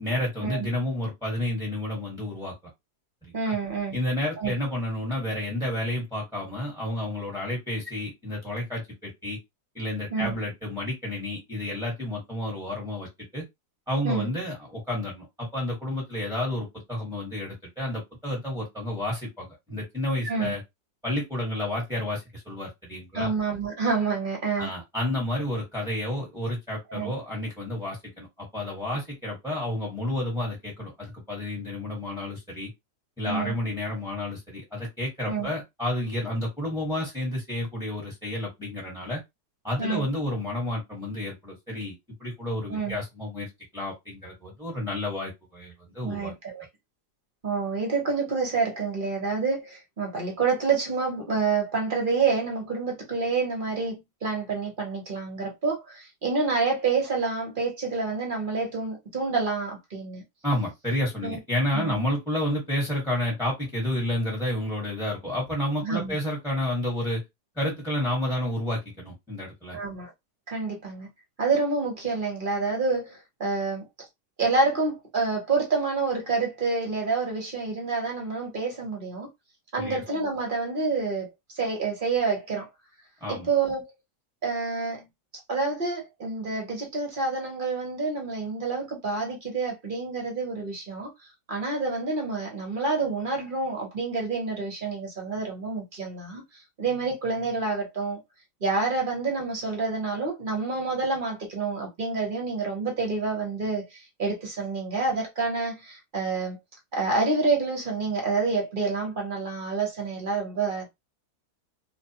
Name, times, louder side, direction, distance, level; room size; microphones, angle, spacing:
voice 1, 0.0-2.5 3.2-3.5 3.9-9.4 9.7-13.4 13.9-20.6 21.0-23.3 24.6-32.7 33.2-39.2 39.6-46.3 60.4-67.2 67.5-69.8 79.8-80.0 83.2-83.5, left 1 dB, 5° right, 0.9 m, -30 dB
voice 2, 3.3-4.0 4.4-4.5 10.1-10.3 14.0-14.3 20.3-20.5 23.1-24.7 26.9-27.1 33.3-33.6 35.3-35.5 39.8-40.1 42.7-43.0 46.0-46.7 47.4-60.2 61.2-61.4 61.7-62.0 65.8-66.1 69.7-70.1 70.5-71.1 71.4-73.9 74.4-79.3 79.7-82.7 83.3-83.9 84.4-85.0 85.5-91.1 91.5-96.4 96.8-98.2 98.6-106.6 106.9-110.9, right 4 dB, 40° right, 0.8 m, -28 dB
2.6 x 2.2 x 2.7 m
omnidirectional pair, 1.7 m